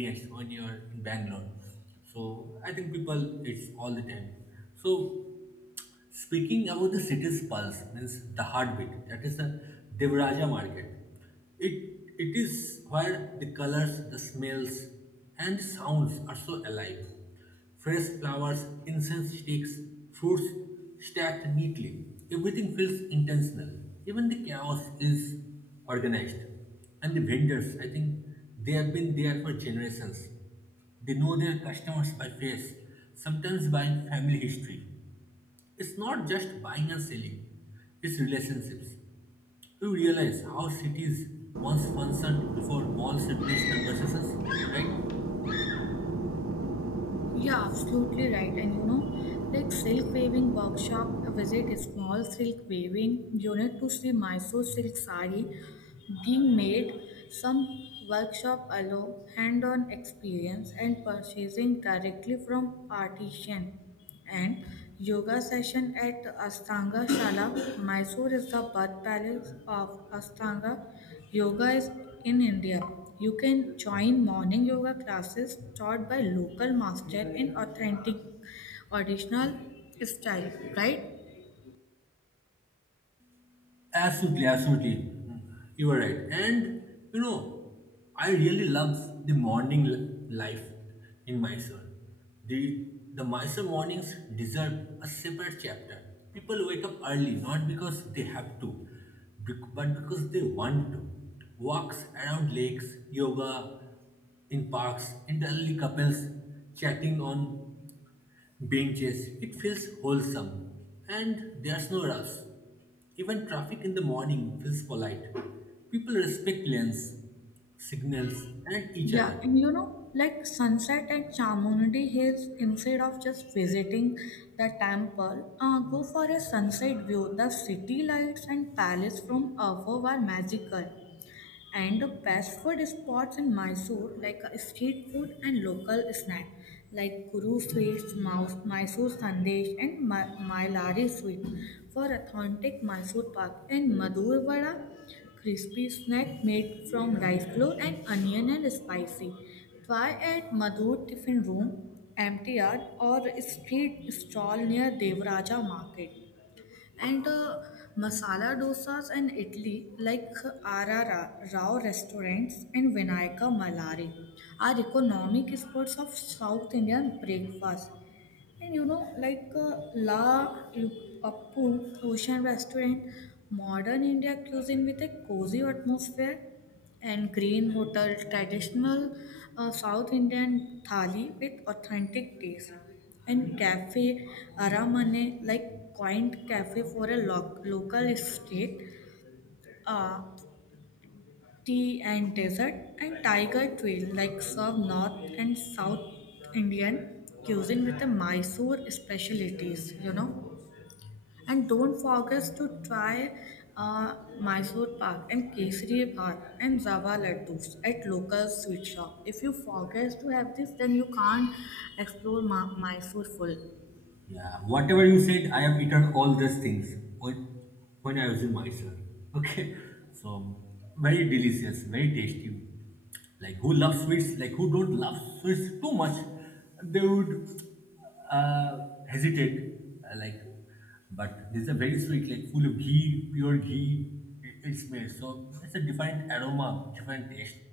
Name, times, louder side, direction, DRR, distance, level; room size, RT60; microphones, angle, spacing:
voice 1, 0.0-1.4 2.1-4.3 4.8-5.1 6.1-10.9 11.6-11.8 12.2-14.9 15.4-17.0 17.8-19.8 20.1-20.5 21.0-22.0 22.3-23.8 24.1-25.3 25.9-26.3 27.0-28.2 28.6-30.3 31.0-34.8 35.8-37.4 38.0-38.9 39.8-41.3 41.6-44.3 44.7-44.9 83.9-86.7 87.1-87.5 88.1-90.0 90.3-90.6 91.3-91.9 92.4-92.8 93.1-96.0 96.3-98.8 99.4-101.1 101.6-103.7 104.5-106.3 106.8-107.6 108.6-110.6 111.1-112.4 113.2-115.6 115.9-117.1 117.8-119.3 214.3-217.4 218.0-219.0 219.3-220.6 221.0-222.6 223.4-227.4 228.0-229.5 230.0-234.1 234.4-237.5, equal, 10° right, 7 dB, 0.8 m, -30 dB
Fixed-wing aircraft airplane, 41.5-51.7, right 2 dB, 80° right, 1.0 m, -33 dB
sound 1, 43.4-44.1 44.4-45.2 45.4-46.0, left 8 dB, 45° left, 0.9 m, -35 dB
voice 2, 47.3-63.7 64.3-81.8 118.1-118.4 119.0-151.7 152.2-167.9 168.6-176.4 177.0-190.8 191.1-201.1 201.4-213.6 214.4-214.6, left 4 dB, 60° left, 13 dB, 0.4 m, -30 dB
11.5 x 5.2 x 8.3 m, 1.3 s
head